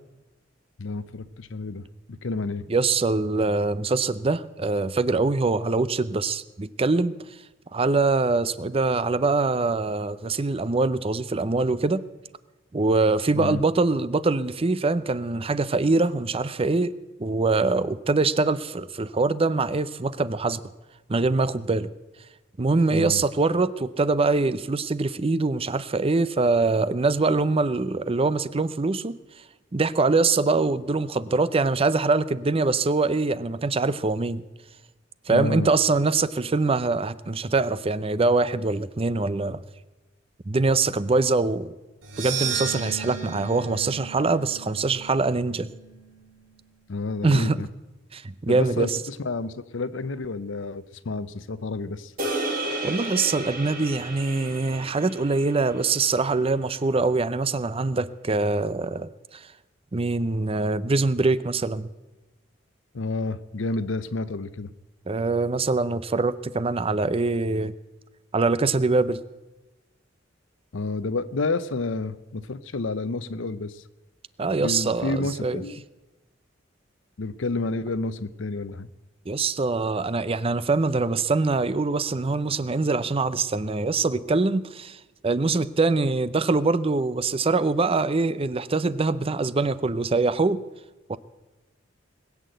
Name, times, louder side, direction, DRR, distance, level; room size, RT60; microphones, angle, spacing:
voice 1, 0.8-2.7 13.3-13.6 22.9-23.2 35.3-35.7 46.9-47.7 48.5-52.1 62.9-64.7 70.7-73.8 74.6-75.8 77.2-78.9, left 3 dB, 75° left, 15 dB, 0.7 m, -30 dB
voice 2, 2.7-7.2 7.7-12.0 12.7-16.9 17.2-20.6 21.1-21.9 22.6-29.2 29.7-34.4 35.3-39.6 40.5-41.7 42.2-45.7 47.2-47.6 48.1-49.0 52.8-59.5 59.9-61.9 65.1-67.7 68.3-69.2 74.4-75.6 79.3-90.6 91.1-91.2, right 3 dB, 30° right, 16 dB, 0.6 m, -23 dB
sound 1, 42.0-46.4, right 6 dB, 85° right, 1.9 m, -35 dB
sound 2, 52.2-56.7, right 2 dB, 50° right, 3.6 m, -33 dB
20.5 x 8.4 x 7.8 m, 1.1 s
head